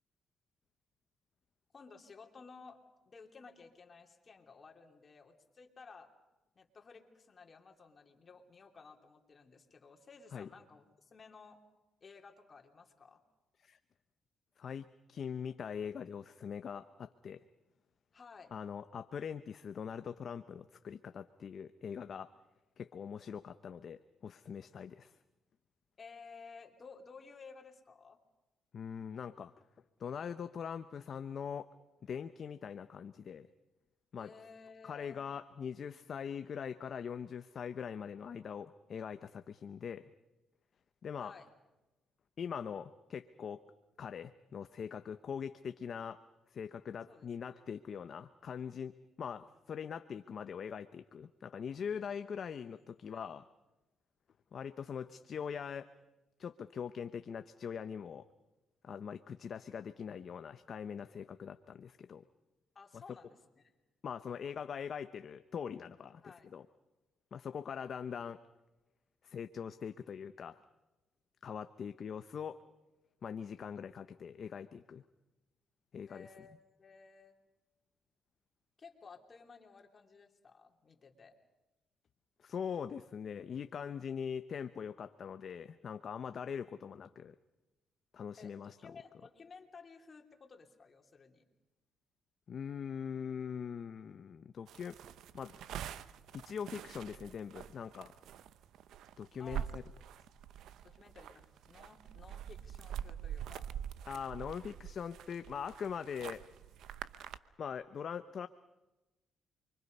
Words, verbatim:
今度仕事ので受けなきゃいけない試験が終わるんで、落ち着いたらネットフリックスなりアマゾンなり見よ見ようかなと思ってるんですけど、誠司さんなんはい。かおすすめの映画とかありますか？最近見た映画でおすすめがあって、はい。あの、アプレンティス・ドナルド・トランプの作り方っていう映画が結構面白かったのでおすすめしたいです。えー、ど、どういう映画ですか？うーん、なんか、ドナルド・トランプさんの伝記みたいな感じで、まあ、彼えがはたちぐらいからよんじゅっさいぐらいまでの間を描いた作品で、で、ー、はい。まあ、今の結構彼の性格、攻撃的な性格だ、そうでになっていすね。くような感じ、まあ、それになっていくまでを描いていく。なんかにじゅう代ぐらいの時は、割とその父親、ちょっと強権的な父親にも、あんまり口出しができないような控えめな性格だったんですけど、あ、そうなんでまあそこ、すね。まあその映画が描いてる通りならばですはい。けど、まあそこからだんだん成長していくというか、変わっていく様子を、まあにじかんぐらいかけて描いていく映画ですね。えー、結構あっという間に終わる感じでした見てて。そうですね。いい感じにテンポ良かったので、なんかあんまだれることもなく楽しめえ、ました、ドキュメン、僕は。ドキュメンタリー風ってことですか、要するに。うーん、ドキュ、まあ、一応フィクションですね、全部。なんか、ドキュメンああ、タリー。そう、ドキュメンタリーじゃなくて、ノン、ノンフィクション風というか。ああ、ノンフィクションっていう、まあ、あくまで、まあ、ドラ、トラ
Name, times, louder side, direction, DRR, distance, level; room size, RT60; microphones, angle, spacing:
voice 1, 1.7-6.1 6.5-11.6 12.0-13.2 18.1-18.5 26.0-28.2 34.2-35.2 41.1-41.5 47.1-47.6 53.0-53.4 62.7-63.7 66.2-66.5 76.1-77.3 78.8-81.4 88.4-91.5 99.4-99.7 100.8-103.7, left 5 dB, 40° left, 2 dB, 3.4 m, -55 dB
voice 2, 14.6-17.4 18.5-22.3 22.8-25.2 28.7-29.5 30.0-31.7 32.0-33.5 34.1-34.3 34.8-40.1 41.0-41.3 42.4-43.6 44.0-46.2 46.5-53.4 54.5-55.9 56.4-58.3 58.8-62.2 62.9-63.0 64.0-66.7 67.3-68.4 69.2-70.6 71.4-72.6 73.2-75.0 75.9-76.3 82.4-87.4 88.1-88.9 92.5-95.0 95.3-95.6 96.3-98.1 99.2-99.8 104.1-106.4 107.6-108.5, left 7 dB, 55° left, 10 dB, 0.7 m, -42 dB
sound 1, 94.7-107.4, right 10 dB, 80° right, 0.8 m, -45 dB
29.5 x 24.0 x 5.4 m, 1.1 s
cardioid pair, 90°, 0 cm